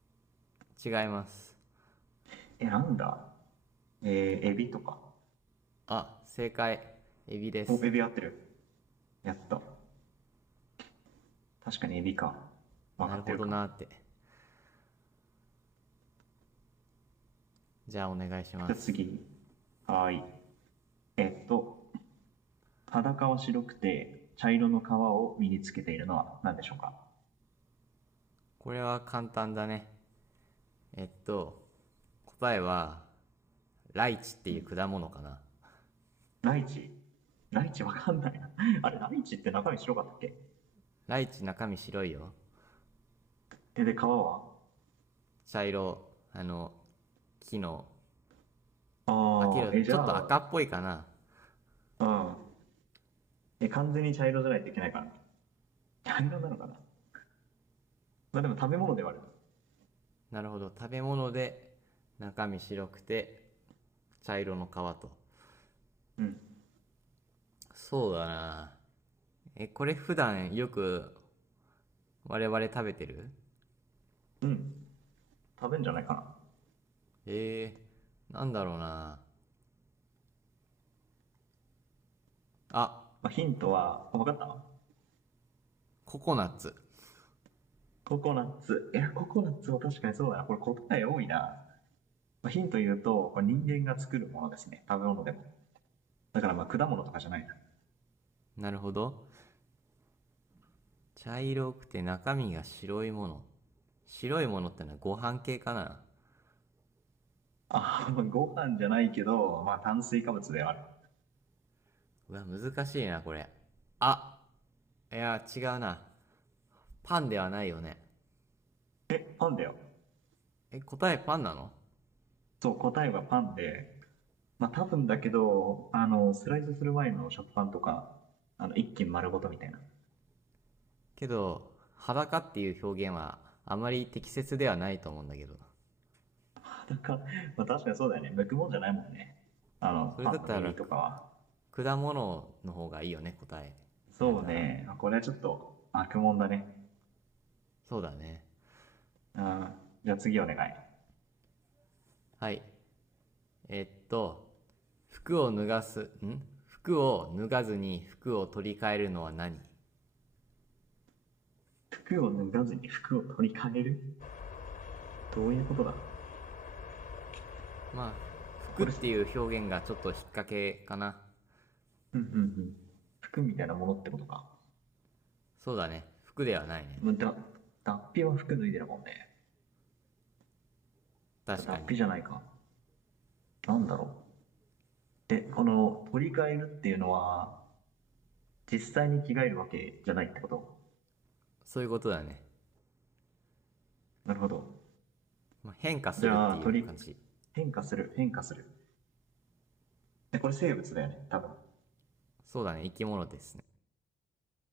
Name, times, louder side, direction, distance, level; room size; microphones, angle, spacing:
voice 1, 0.8-1.5 5.9-6.9 7.3-7.7 13.0-14.0 17.9-18.7 28.6-29.9 30.9-31.5 32.4-33.0 33.9-35.4 35.6-35.8 41.1-42.3 45.5-46.0 46.3-46.7 47.4-47.9 49.5-51.0 51.4-51.5 60.3-61.6 62.2-63.3 64.2-65.1 65.4-65.6 67.7-68.7 69.6-71.1 72.2-73.3 77.3-77.7 78.3-79.2 82.7-82.9 86.1-87.3 98.6-99.5 101.2-103.4 104.1-106.0 112.3-113.5 114.0-114.3 115.1-116.0 117.0-118.0 120.7-121.7 131.2-131.6 132.0-133.4 133.7-135.6 140.2-140.7 141.7-143.7 144.2-144.6 147.9-148.4 148.7-148.9 152.4-152.6 153.7-154.4 155.1-156.5 156.8-159.6 167.9-168.2 168.6-171.2 175.6-176.0 176.4-177.0 181.5-181.9 191.7-192.4 195.6-197.0 202.5-203.6, right 3 dB, 15° right, 0.9 m, -35 dB
voice 2, 2.3-3.2 4.0-5.0 7.7-8.3 9.2-9.6 10.8-10.9 11.6-12.4 13.0-13.6 18.7-19.2 19.9-20.3 21.2-21.7 22.9-24.1 24.4-26.9 34.5-34.6 36.4-36.9 37.5-40.3 43.8-44.4 49.1-50.3 52.0-52.4 53.6-55.1 56.0-56.8 57.1-57.2 58.3-59.2 66.2-66.4 74.4-74.7 75.6-76.2 83.2-84.6 88.1-91.6 92.4-95.4 96.3-97.5 107.7-110.8 119.1-119.7 122.6-123.9 124.6-128.0 128.6-129.8 136.6-139.3 139.8-141.2 144.2-145.6 145.9-146.6 149.3-149.8 150.0-150.7 161.9-164.0 165.3-166.0 168.7-168.9 172.1-172.7 173.3-174.4 177.0-177.4 177.9-179.2 181.6-182.4 183.6-184.1 185.3-187.5 188.7-190.7 194.3-194.7 196.2-196.9 197.5-198.6 200.3-201.5, right 10 dB, 80° right, 1.8 m, -31 dB
sound 1, 164.2-170.2, left 5 dB, 45° left, 3.0 m, -44 dB
27.0 x 26.5 x 4.3 m
cardioid pair, 90°, 20 cm